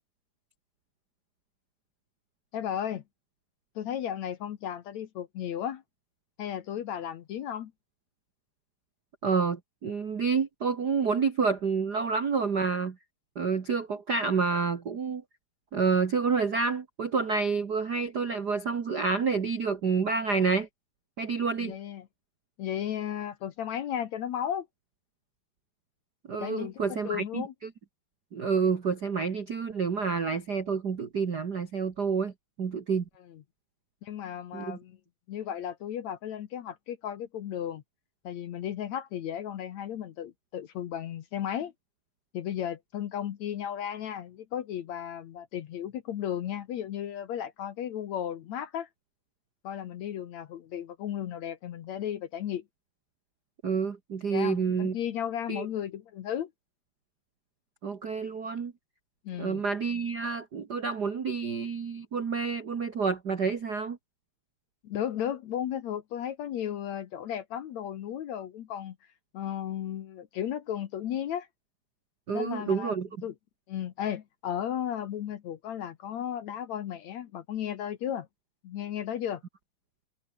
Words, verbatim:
Ê bà ơi, tôi thấy dạo này phong trào người ta đi phượt nhiều á, hay là tôi với bà làm chuyến không? Ờ, ừ, đi tôi cũng muốn đi phượt lâu lắm rồi mà ờ, chưa có cạ mà cũng ờ, chưa có thời gian. Cuối tuần này vừa hay tôi lại vừa xong dự án để đi được ba ngày này, hay đi luôn đi. Vậy, vậy à, phượt xe máy nha cho nó máu, trải Ừ, nghiệm chút phượt xe cung máy đường đi luôn. chứ. Ừ, phượt xe máy đi chứ nếu mà lái xe tôi không tự tin lắm, lái xe ô tô ấy không tự tin. Ừ. Nhưng mà mà như vậy là tôi với bà phải lên kế hoạch cái coi cái cung đường. Tại vì mình đi xe khách thì dễ, còn đây hai đứa mình tự tự phượt bằng xe máy. Thì bây giờ phân công chia nhau ra nha, chứ có gì bà bà tìm hiểu cái cung đường nha. Ví dụ như với lại coi cái Google Maps á, coi là mình đi đường nào thuận tiện và cung đường nào đẹp thì mình sẽ đi và trải nghiệm. Ừ thì Dạ, mình chia nhau ra, đi. mỗi người chúng mình thứ. Ok luôn. Ờ, Ừ. mà đi à, tôi đang muốn đi Buôn Mê Buôn Mê Thuột, bà thấy sao? Được, được, Buôn Pê Thuột tôi thấy có nhiều ờ, chỗ đẹp lắm, đồi núi rồi cũng còn ờ, kiểu nó còn tự nhiên á, nên Ừ, là đúng là rồi, đúng rồi. tôi. Ừ. Ê, ở Buôn Mê Thuột có là có đá voi mẻ, bà có nghe tới chưa? Nghe nghe tới chưa?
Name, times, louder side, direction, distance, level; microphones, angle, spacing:
voice 1, 2.5-3.0 3.8-5.8 6.4-7.7 21.6-22.1 22.6-24.7 26.4-27.5 33.3-33.4 34.0-35.0 35.3-37.8 38.2-41.7 42.3-48.9 49.6-52.6 54.3-56.5 59.3-59.6 64.8-69.0 69.3-71.5 72.3-72.9 73.2-73.3 73.7-78.3 78.6-79.4, left 10 dB, 60° left, 2.1 m, -34 dB
voice 2, 9.2-13.0 13.3-15.2 15.7-20.7 21.2-21.7 26.3-27.7 28.3-32.3 32.6-33.0 34.5-34.8 53.6-54.9 55.5-55.6 57.8-58.7 59.4-64.0 72.3-73.1, right 5 dB, 55° right, 1.1 m, -28 dB
omnidirectional pair, 4.2 m